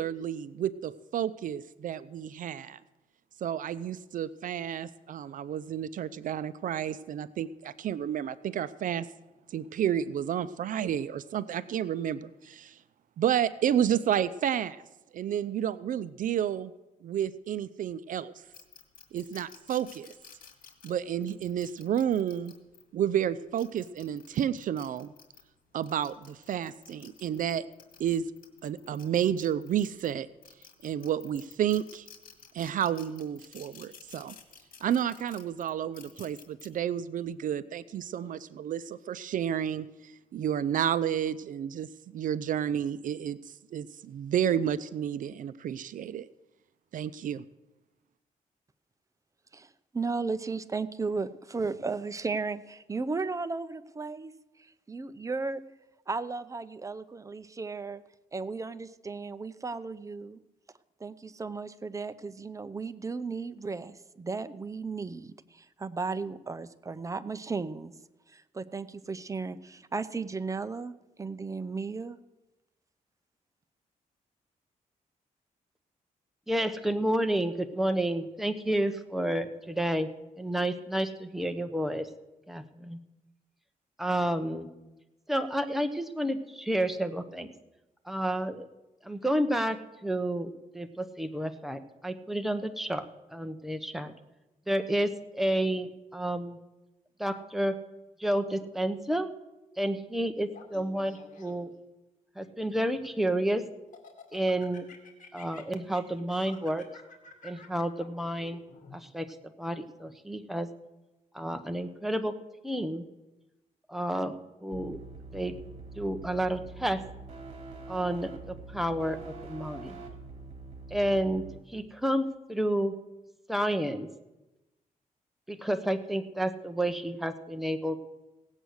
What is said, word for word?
with the focus that we have. So I used to fast. Um, I was in the Church of God in Christ, and I think, I can't remember, I think our fasting period was on Friday or something. I can't remember. But it was just like fast, and then you don't really deal with anything else. It's not focused. But in, in this room, we're very focused and intentional about the fasting, and that is a, a major reset in what we think and how we move forward. So I know I kind of was all over the place, but today was really good. Thank you so much, Melissa, for sharing your knowledge and just your journey. It, it's, it's very much needed and appreciated. Thank you. No, Latish, thank you for uh, sharing. You weren't all over the place. You, you're, I love how you eloquently share, and we understand, we follow you. Thank you so much for that, because, you know, we do need rest, that we need. Our body are, are not machines, but thank you for sharing. I see Janella and then Mia. Yes, good morning, good morning. Thank you for today, and nice, nice to hear your voice, Catherine. Um, so I, I just wanted to share several things. Uh, I'm going back to the placebo effect. I put it on the chart, on the chat. There is a um, Doctor Joe Dispenza, and he is someone who has been very curious in uh, in how the mind works and how the mind affects the body. So he has uh, an incredible team uh, who they do a lot of tests on the power of the mind. And he comes through science because I think that's the way he has been able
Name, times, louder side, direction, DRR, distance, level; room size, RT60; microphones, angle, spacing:
voice 1, 0.0-2.8 3.4-9.1 9.5-12.8 13.2-14.8 15.1-16.7 17.0-18.3 19.1-20.1 20.8-22.5 22.9-25.1 25.7-27.6 28.0-28.3 28.6-30.3 30.8-32.1 32.5-34.3 34.8-43.4 43.7-46.3 46.9-47.5, right 9 dB, 65° right, 15 dB, 0.5 m, -31 dB
sound 1, 18.5-22.8 23.4-25.4 25.8-30.1 30.4-36.7, left 7 dB, 85° left, 1.9 m, -52 dB
voice 2, 49.5-54.3 54.6-55.6 56.1-58.0 58.3-60.4 61.0-67.9 68.3-72.2, right 4 dB, 20° right, 12 dB, 0.6 m, -35 dB
voice 3, 76.5-80.1 80.4-82.1 82.5-83.0 84.0-84.7 85.3-87.5 88.0-88.7 89.0-93.0 93.3-94.1 94.7-96.6 97.2-97.8 98.2-99.3 99.8-101.7 102.4-103.6 104.3-104.9 105.3-106.9 107.4-108.6 108.9-109.3 109.6-110.7 111.3-112.3 112.6-113.0 113.9-115.0 115.3-115.5 116.0-117.0 117.9-120.0 120.9-122.9 123.5-124.1 125.5-128.0, right 1 dB, ahead, 7 dB, 1.0 m, -30 dB
Laughter, 100.5-101.8 102.4-103.5 103.9-109.0, left 5 dB, 65° left, 2.2 m, -51 dB
sound 2, 114.7-121.6, right 3 dB, 45° right, 2.9 m, -45 dB
17.5 x 8.1 x 6.4 m, 1.0 s
cardioid pair, 100°, 14 cm